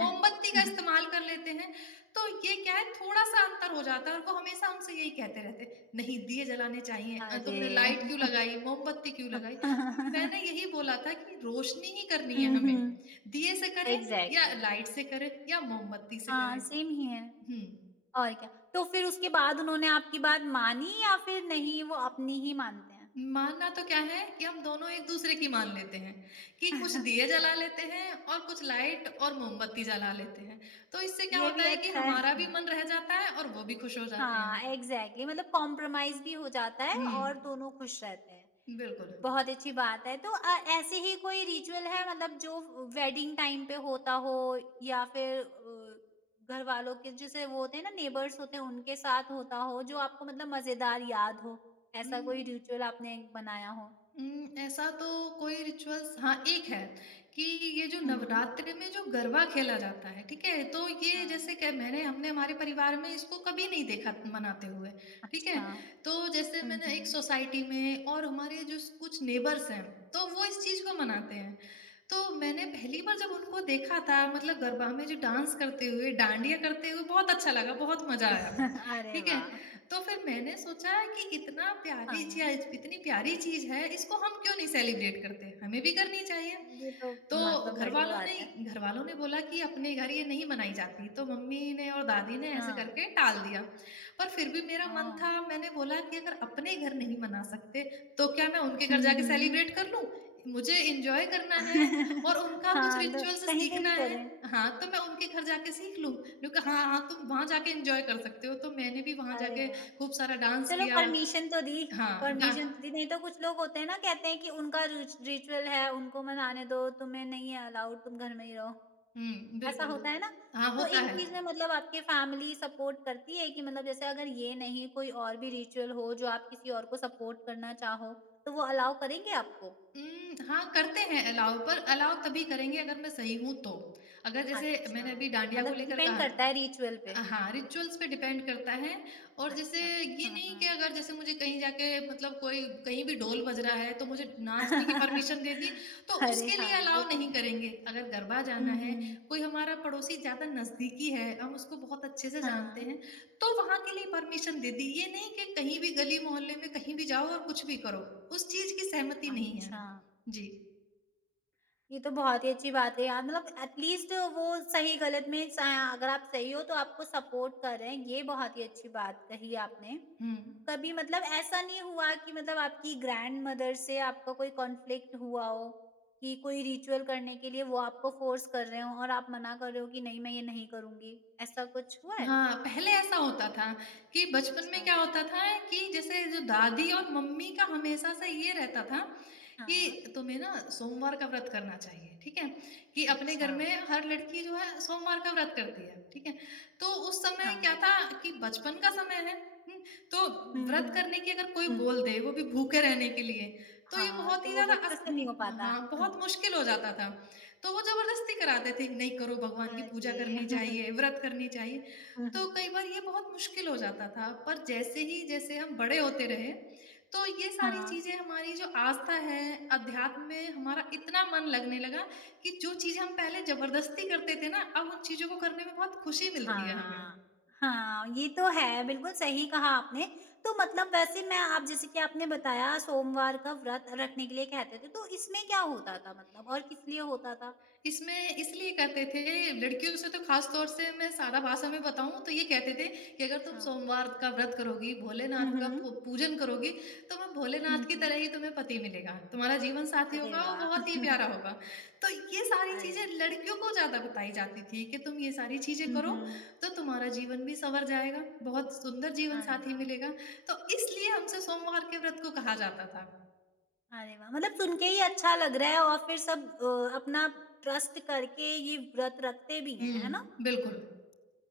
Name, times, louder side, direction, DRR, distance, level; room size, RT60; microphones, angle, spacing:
voice 1, 0.0-5.5 5.9-12.8 13.3-14.0 14.3-16.6 17.5-17.7 23.1-34.6 36.9-37.3 38.7-39.1 52.0-52.3 54.1-78.6 78.8-97.4 97.7-100.1 100.4-101.9 102.2-104.2 104.4-111.1 111.9-112.6 119.1-120.0 120.5-121.2 129.9-136.2 137.1-158.0 158.3-159.7 160.3-160.5 170.2-170.5 182.2-196.0 196.2-199.4 199.7-227.0 237.8-263.1 269.8-270.8, left 4 dB, 45° left, 4 dB, 2.6 m, -33 dB
voice 2, 7.2-8.3 9.3-10.3 12.3-12.9 13.8-14.3 16.3-17.3 18.1-18.4 18.7-23.1 26.7-27.0 31.3-32.5 34.2-38.4 39.2-46.0 46.5-51.6 51.9-53.9 58.0-58.4 61.1-61.3 65.5-65.8 66.6-67.1 78.3-79.5 82.1-82.4 86.7-88.5 92.5-92.9 94.8-95.2 98.9-99.6 101.6-102.2 102.7-104.3 109.3-109.8 110.7-111.9 112.2-118.8 119.6-120.3 120.8-128.1 128.5-129.7 134.5-134.6 135.6-137.2 139.5-139.9 140.2-140.6 144.6-145.8 146.2-147.0 148.6-149.2 152.4-152.9 159.3-159.4 159.7-160.0 161.9-170.0 170.7-175.7 176.2-182.3 189.6-189.7 193.4-193.6 197.4-197.6 200.5-201.0 201.7-201.8 203.9-204.8 205.1-206.1 209.7-210.8 212.2-212.5 217.6-218.0 226.5-227.1 227.5-237.5 243.5-243.6 245.4-245.8 247.7-248.1 250.2-250.7 250.9-251.1 252.7-252.9 255.8-256.4 259.3-259.6 263.9-267.3 267.6-270.2, left 1 dB, 10° left, 8 dB, 1.0 m, -35 dB
26.5 x 16.5 x 9.6 m, 1.2 s
head